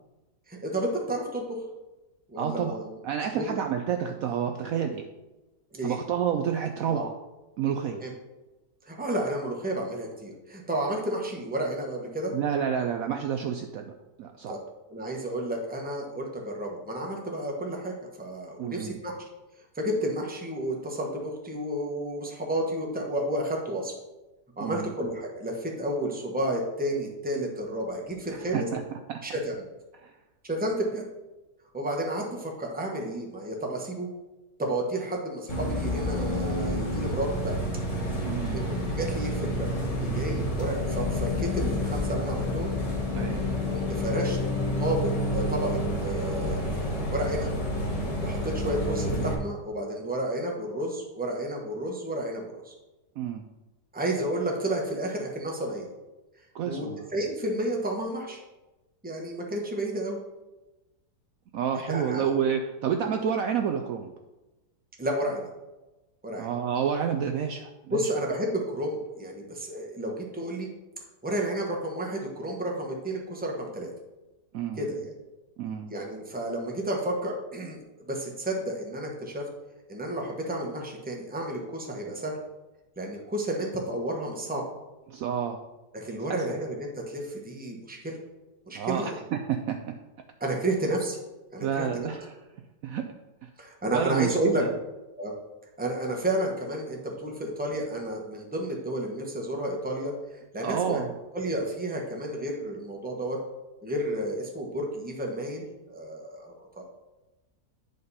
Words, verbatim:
طب أنت بتعرف تطبخ اه طبعا، والّا انا اخر حاجه عملتها تخ- ت- تخيل ايه؟ إيه؟ طبختها وطلعت روعه، ملوخيه. إيه؟ آه لأ أنا الملوخية باعملها كتير. طب عملت محشي ورق عنب قبل كده؟ لا لا لا لا لا، محشي ده شغل ستات بقى، لا صعب. طب أنا عايز أقول لك أنا قُلت أجرّبه، ما أنا عملت بقى كل حاجة ف ونِفْسي في م-م. محشي، فجِبت المحشي واتصلت بأختي و وصحباتي وبتاع و وأخدت وصفة، وعملت كل م-م. حاجة، لفّيت أول صباع، التاني، التالت، الرابع، جيت في الخامس شتمت، شتمت بجد، وبعدين قعدت أفكّر أعمل إيه؟ ما هي طب أسيبه؟ طب أودّيه لحد من أصحابي هنا يدّيني مراته؟ لأ. م-م. جات لي إيه الفكرة بقى، قُمت جايب ورق ف فكيت الخمسة اللي أنا عملتهم ايوه. وقُمت فرشت طابق طبقة ورق عنب، وحطيت شوية رز بلحمة، وبعدين ورق عنب والرز، ورق عنب والرز، ورق عنب والرز. امم. عايز أقول لك طلعت في الآخر أكنها صينية، كويس والله. وتسعين في المِيّة طعمها محشي، يعني ما كانتش بعيدة أوي. اه حلو والله. و طب أنت عملت ورق عنب والّا كرنب؟ لأ ورق عنب، ورق عنب. آه، آه، ورق عنب ده باشا، بُص باشا. أنا باحب الكرنب يعني، بس لو جيت تقول لي ورق العنب رقم واحد، الكرنب رقم اتنين، الكوسة رقم تلاتة كده إمم، يعني. إمم. يعني فلمّا جيت أفكّر بس تصدّق إن أنا اكتشفت إن أنا لو حبّيت أعمل محشي تاني أعمل الكوسة هيبقى سهل، لإن الكوسة إن أنت تقوّرها مش صعبة، ص آه، لكن الورق أيوه. العنب إن أنت تلِف دي مشكلة، مشكلة آه. يعني. أنا كرهت نَفْسي، أنا كرهت فعلًا. نَفْسي. أنا أنا فعلًا عايز أقول لك مشكلة. آه، أنا أنا فعلًا كمان أنت بتقول في إيطاليا، أنا من ضمن الدول اللي نِفْسي أزورها إيطاليا، لإن أسمع إن آه. إيطاليا فيها كمان غير الموضوع دوّة، غير اسمه برج إيفا المايل آآ على ما أعتقد.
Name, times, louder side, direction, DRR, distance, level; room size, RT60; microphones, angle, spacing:
voice 1, 0.5-1.6 2.3-2.9 3.4-3.5 5.7-6.0 6.9-7.0 8.0-8.1 8.8-12.3 14.5-14.6 14.9-19.1 19.7-23.9 24.6-28.7 29.2-29.5 30.4-31.0 31.7-34.1 34.6-37.6 38.5-42.8 43.6-44.4 44.8-47.5 48.2-52.7 53.9-55.9 56.6-58.4 59.0-60.2 61.9-62.3 65.0-65.5 66.2-66.5 67.9-70.7 71.2-73.9 74.8-75.1 75.9-77.8 78.0-79.4 79.9-82.3 83.0-84.6 85.9-88.2 88.7-89.2 90.4-91.2 91.5-92.1 93.6-94.6 95.2-95.3 95.8-100.1 100.5-101.0 101.3-103.4 103.8-106.8, right 1 dB, 5° right, -1 dB, 1.0 m, -31 dB
voice 2, 2.4-2.8 3.0-5.1 5.8-7.1 7.6-8.0 12.3-14.6 18.6-19.0 24.6-24.9 28.5-28.8 29.1-29.2 30.0-30.1 38.2-38.6 43.1-43.5 53.2-53.4 56.5-57.0 61.5-64.1 66.4-68.0 74.5-74.9 75.6-76.0 85.1-85.6 86.3-86.6 88.7-89.8 91.6-92.3 92.8-93.1 93.4-93.5 93.9-94.7 100.6-101.1, right 8 dB, 70° right, 5 dB, 0.9 m, -29 dB
Bus, 35.5-49.3, left 1 dB, 25° left, 1.4 m, -29 dB
9.4 x 5.1 x 4.1 m, 1.1 s
omnidirectional pair, 1.8 m